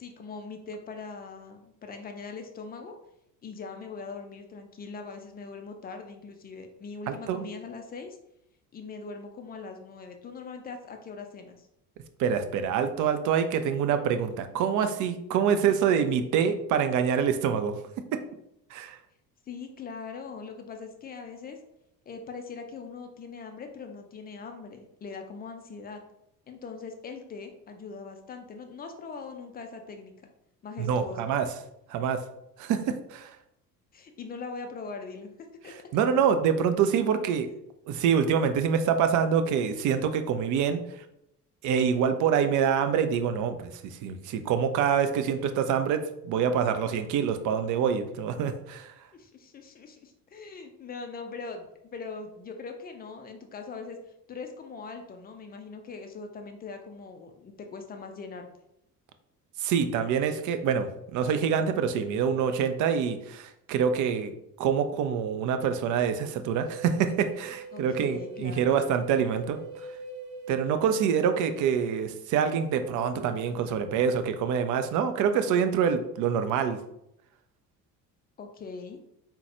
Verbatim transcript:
sí, como mi té para, para engañar al estómago y ya me voy a dormir tranquila. A veces me duermo tarde, inclusive mi última ¿Harto? comida es a las seis y me duermo como a las nueve. ¿Tú normalmente a, a qué hora cenas? Espera, espera, alto, alto, ahí que tengo una pregunta. ¿Cómo así? ¿Cómo es eso de mi té para engañar el estómago? Sí, claro. Lo que pasa es que a veces eh, pareciera que uno tiene hambre, pero no tiene hambre. Le da como ansiedad. Entonces el té ayuda bastante. ¿No, no has probado nunca esa técnica No, majestuosa? jamás, jamás. Y no la voy a probar, dilo. No, no, no, de pronto sí, porque sí, últimamente sí me está pasando que siento que comí bien, e igual por ahí me da hambre y digo, no, pues si, si, si como cada vez que siento estas hambres, voy a pasar los cien kilos, ¿para dónde voy? Entonces, No, no, pero, pero yo creo que no. En tu caso a veces tú eres como alto, ¿no? Me imagino que eso también te da como, te cuesta más llenarte. sí, también es que, bueno, no soy gigante, pero sí, mido uno ochenta y creo que como como una persona de esa estatura. Creo Ok, que ingiero claro. bastante alimento. Pero no considero que, que sea alguien de pronto también con sobrepeso, que come de más. No, creo que estoy dentro de lo normal. Ok.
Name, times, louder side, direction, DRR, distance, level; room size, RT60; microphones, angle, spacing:
voice 1, 0.0-2.9 3.4-8.2 8.7-11.7 19.5-21.6 22.1-26.0 26.5-30.1 30.6-31.3 33.9-35.7 49.1-54.0 54.3-58.5 67.7-68.8 78.4-79.0, left 4 dB, 20° left, 5 dB, 0.4 m, -41 dB
voice 2, 7.1-7.4 12.2-17.8 18.1-18.2 18.7-19.0 30.8-31.5 31.9-32.2 32.6-33.3 35.9-37.5 37.9-40.8 41.6-48.9 59.6-64.3 64.6-69.6 70.5-76.8, right 7 dB, 40° right, 9 dB, 0.4 m, -26 dB
sound 1, 66.5-72.0 72.8-73.5, right 4 dB, 70° right, 0.7 m, -43 dB
3.7 x 2.2 x 2.8 m, 0.80 s
hypercardioid pair, 55°, 48 cm